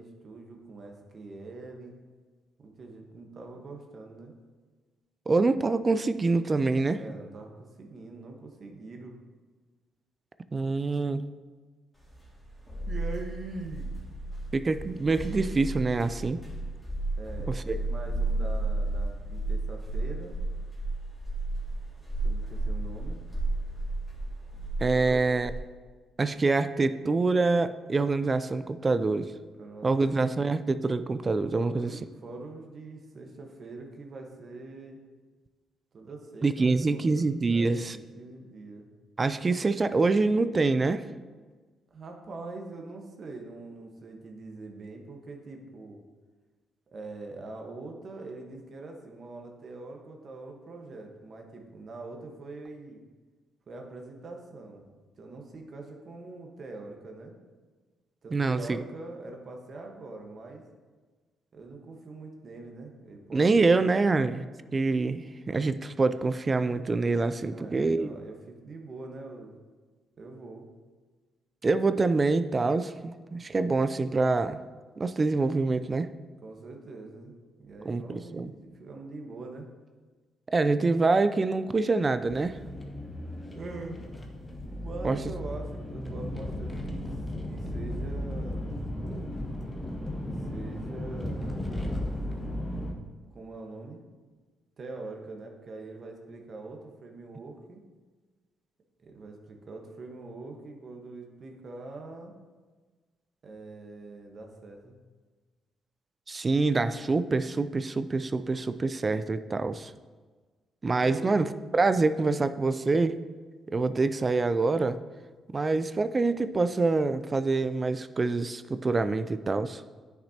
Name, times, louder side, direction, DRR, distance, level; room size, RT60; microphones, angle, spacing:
voice 1, 0.0-2.0 2.6-4.3 7.0-9.1 12.8-13.9 17.2-20.3 22.2-23.2 25.0-25.3 29.6-30.3 31.6-35.0 35.9-38.9 41.9-46.0 46.9-53.0 53.7-54.8 55.2-57.4 58.2-60.6 61.5-63.7 67.5-69.6 70.2-70.7 76.4-79.7 83.5-84.0 84.6-87.1 87.4-88.8 90.2-91.7 93.3-94.0 94.8-97.8 99.0-102.3 103.4-105.0 110.9-111.7 112.1-112.4, right 3 dB, 45° right, 2 dB, 1.2 m, -43 dB
voice 2, 5.3-7.0 10.5-11.2 14.5-16.4 17.5-17.8 24.8-25.5 26.2-29.3 29.8-31.9 36.4-38.0 39.2-41.0 58.3-58.8 63.3-64.4 64.7-68.1 71.6-72.9 73.3-74.6 75.0-76.1 77.9-78.5 80.5-82.6 85.0-85.2 106.3-109.9 110.8-113.2 113.7-115.0 115.5-119.8, right 3 dB, 30° right, 12 dB, 0.3 m, -26 dB
sound 1, 12.1-25.6, right 2 dB, 5° left, 2.2 m, -33 dB
sound 2, 82.3-92.9, left 1 dB, 20° left, 1.1 m, -35 dB
10.0 x 6.0 x 2.8 m, 1.4 s
cardioid pair, 90°, 0 cm